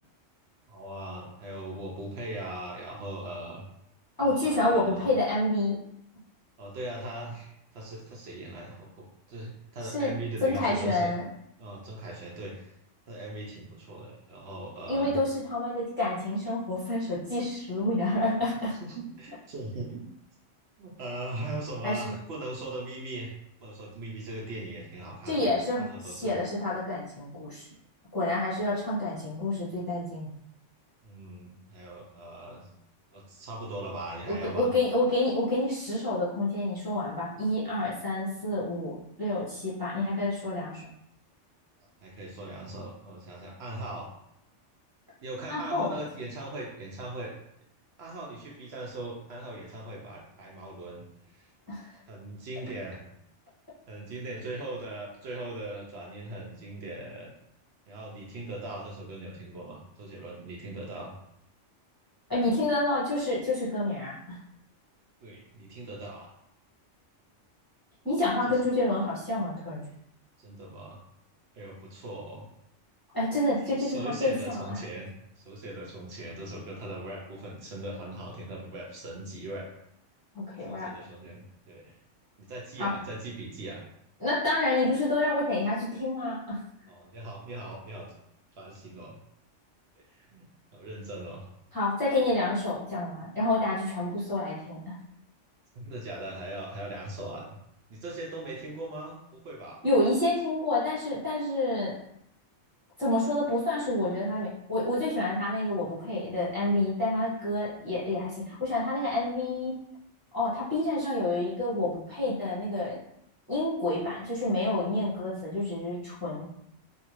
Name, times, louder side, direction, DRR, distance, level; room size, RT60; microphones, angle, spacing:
voice 1, 0.7-3.7 4.2-5.0 6.6-11.1 11.6-12.8 13.1-15.2 18.8-20.0 20.8-23.3 23.6-25.5 25.8-26.3 31.0-32.7 33.1-34.7 42.0-44.1 45.2-47.3 48.0-51.5 52.1-53.0 53.9-57.3 57.9-61.1 65.2-66.3 68.5-68.6 70.4-71.0 71.5-72.4 73.6-79.7 80.7-82.0 82.4-83.8 86.9-88.1 88.6-89.2 90.0-91.5 95.7-97.6 97.9-99.8, right 1 dB, 65° right, -2 dB, 0.8 m, -40 dB
voice 2, 4.2-5.8 9.9-10.1 10.4-11.3 14.9-18.7 21.8-22.1 25.3-27.7 28.1-30.3 34.3-40.8 45.5-46.0 51.7-51.9 62.3-64.4 68.0-69.8 73.1-74.8 80.3-80.9 82.8-82.9 84.2-86.6 91.7-94.9 99.8-101.9 103.0-109.8 110.3-113.0 113.5-116.5, left 2 dB, 20° left, -10 dB, 0.8 m, -28 dB
2.7 x 2.5 x 3.0 m, 0.75 s
omnidirectional pair, 1.2 m